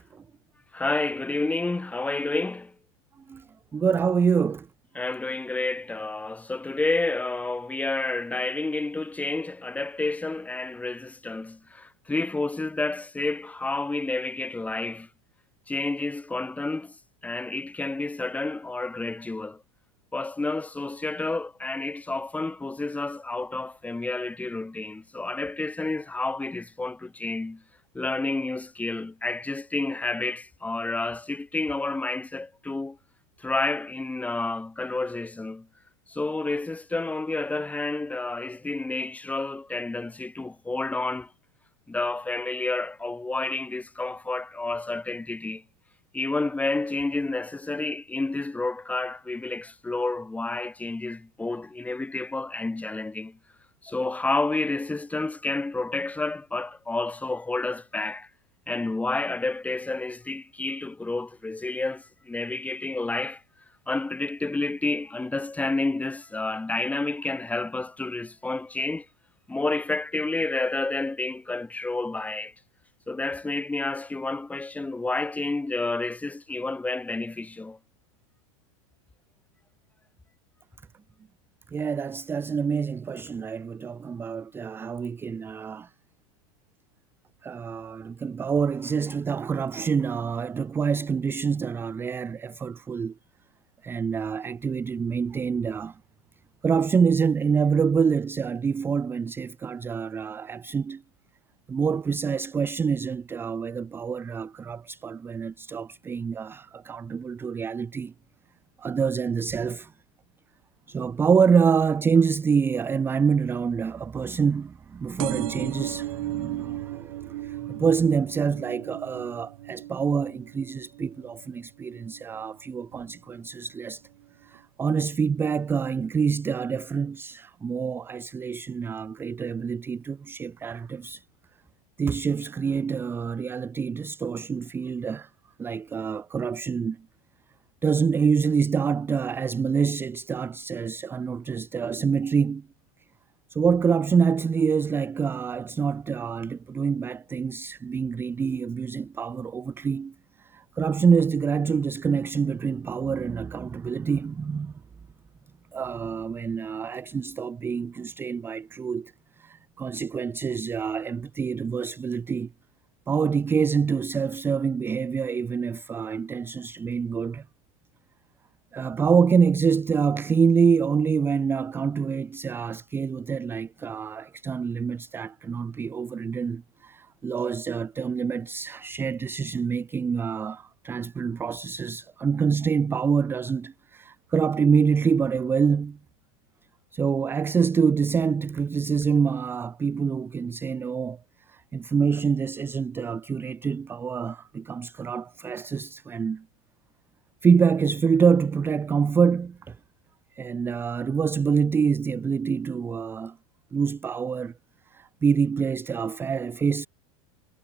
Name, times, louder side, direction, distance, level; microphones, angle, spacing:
voice 1, 0.7-2.7 4.9-15.1 15.7-17.0 17.2-19.6 20.1-27.6 27.9-33.0 33.4-35.7 36.1-41.3 41.9-45.6 46.1-53.4 53.8-58.3 58.7-63.4 63.9-69.1 69.5-72.5 73.1-77.8, left 2 dB, 10° left, 1.2 m, -30 dB
voice 2, 3.3-4.7 81.7-85.9 87.4-93.1 93.8-96.0 96.6-101.0 101.7-108.1 108.8-109.9 110.9-124.0 124.4-131.2 132.0-135.3 135.6-137.0 137.8-142.7 143.5-150.1 150.4-154.7 155.7-159.1 159.4-162.5 163.1-167.4 168.7-186.0 186.9-191.2 191.5-196.4 197.4-199.8 200.4-203.4 203.7-204.5 204.9-206.9, right 6 dB, 10° right, 0.3 m, -26 dB
sound 1, 115.2-122.4 122.9-123.4 124.2-124.3 124.5-124.6 124.9-125.0, right 15 dB, 75° right, 3.0 m, -36 dB
supercardioid pair, 120°, 18 cm